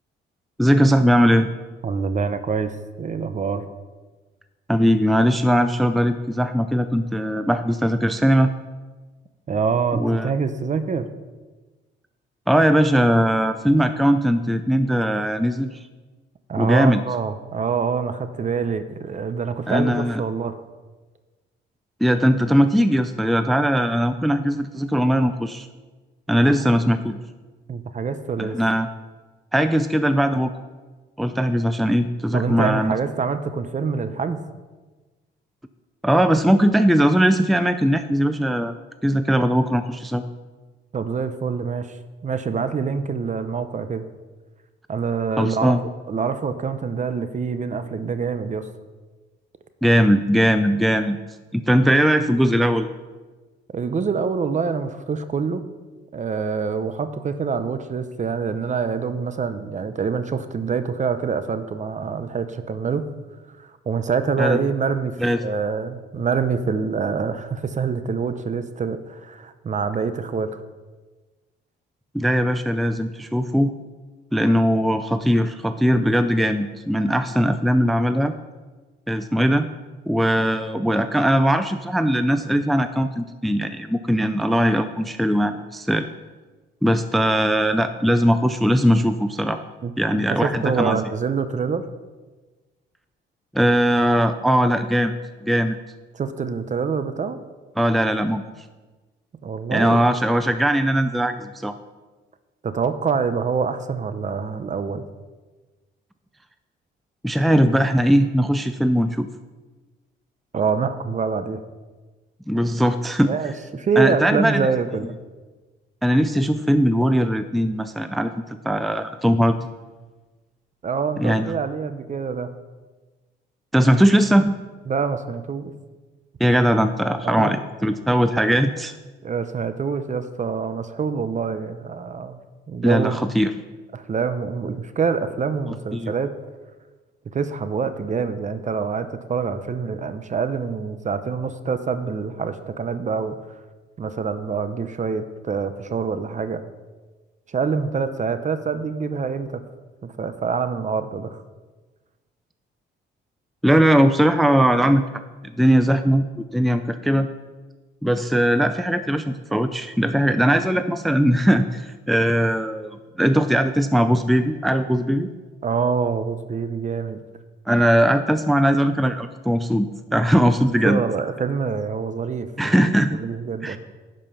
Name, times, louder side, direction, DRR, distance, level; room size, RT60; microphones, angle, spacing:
voice 1, 0.6-1.5 4.7-8.5 10.0-10.3 12.5-15.7 16.6-17.0 19.7-20.2 22.0-25.7 26.3-27.2 28.4-28.9 29.5-30.5 31.2-33.0 36.0-38.7 39.0-40.2 45.4-45.8 49.8-51.2 51.5-52.9 64.4-64.6 65.2-65.4 72.1-73.7 74.3-78.3 79.1-79.7 80.1-86.1 86.8-89.6 90.0-91.0 93.5-95.8 97.8-98.4 99.7-101.7 107.2-109.3 112.5-113.3 114.0-114.7 116.0-119.7 121.2-121.5 123.7-124.5 126.4-128.9 132.8-133.5 135.9-136.1 153.6-156.2 156.5-157.3 158.0-165.3 167.7-171.0 172.6-173.2 173.6-173.8, equal, ahead, 9 dB, 0.4 m, -19 dB
voice 2, 1.8-3.6 9.5-11.1 16.5-20.5 26.3-26.4 27.7-28.6 32.3-34.4 40.9-42.0 42.2-44.0 44.9-45.8 46.1-48.7 53.7-55.6 56.1-63.1 63.6-70.6 89.8-89.9 90.3-91.8 96.1-97.4 99.4-100.0 102.6-105.0 110.5-111.6 113.2-115.1 120.8-122.5 124.9-125.7 127.4-127.6 129.2-132.4 132.7-133.2 133.9-136.3 137.3-143.6 144.0-146.6 147.5-149.6 150.0-151.4 165.6-167.2 170.8-173.8, right 5 dB, 35° right, 10 dB, 0.8 m, -25 dB
10.5 x 5.3 x 5.7 m, 1.3 s
cardioid pair, 90°, 20 cm